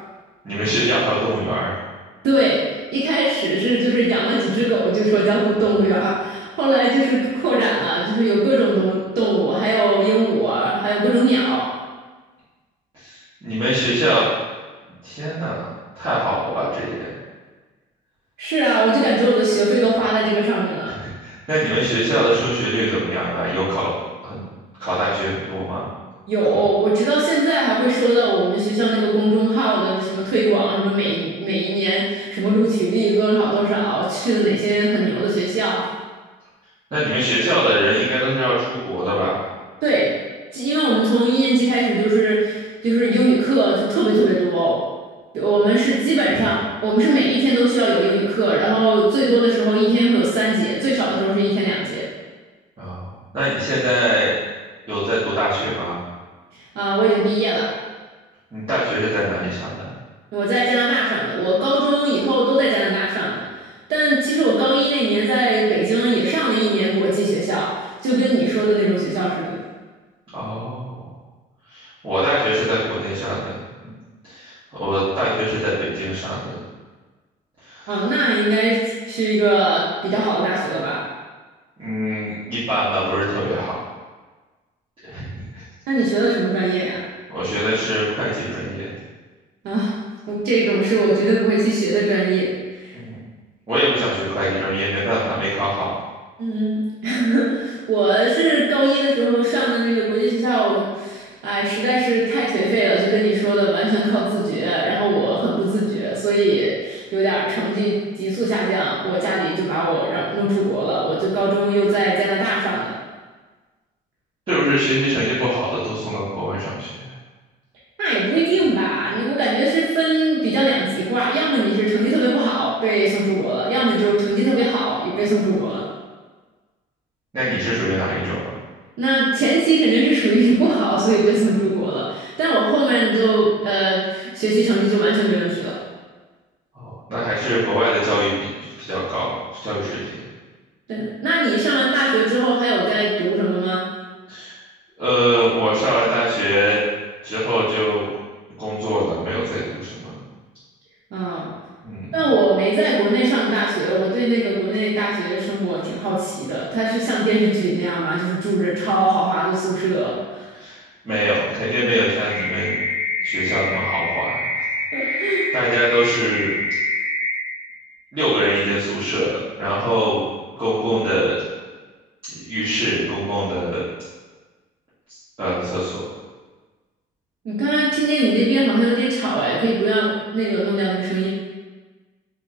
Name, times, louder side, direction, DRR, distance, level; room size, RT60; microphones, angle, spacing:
voice 1, 0.4-1.7 12.9-14.2 15.0-15.7 15.9-17.2 20.9-23.9 24.2-24.4 24.8-25.9 26.5-26.6 36.9-39.5 52.8-54.3 54.9-56.0 58.5-59.9 70.3-71.0 71.7-73.9 74.3-76.6 77.6-78.1 81.8-83.8 85.0-85.6 87.3-88.9 92.9-93.2 93.7-96.0 114.5-117.1 127.3-128.5 136.7-140.1 144.3-144.6 145.0-146.8 147.2-148.1 148.6-150.2 151.8-152.2 160.5-162.8 163.2-164.6 164.9-166.5 168.1-170.2 170.6-171.3 172.3-173.8 175.1-176.0, right 1 dB, 30° right, -12 dB, 1.5 m, -22 dB
voice 2, 2.2-11.6 18.4-20.9 26.3-35.9 39.8-40.1 40.5-44.8 45.3-52.0 56.5-57.6 60.3-69.6 77.9-81.0 85.9-87.0 89.6-89.9 90.3-93.0 96.4-112.9 118.0-125.8 129.0-135.7 140.9-143.8 151.1-151.5 152.1-160.5 163.5-163.6 164.9-165.4 177.4-181.3, right 2 dB, 70° right, -6 dB, 0.8 m, -19 dB
sound 1, 162.3-167.3, left 2 dB, 15° left, 1.2 m, -24 dB
4.4 x 3.0 x 2.6 m, 1.3 s
cardioid pair, 110°, 17 cm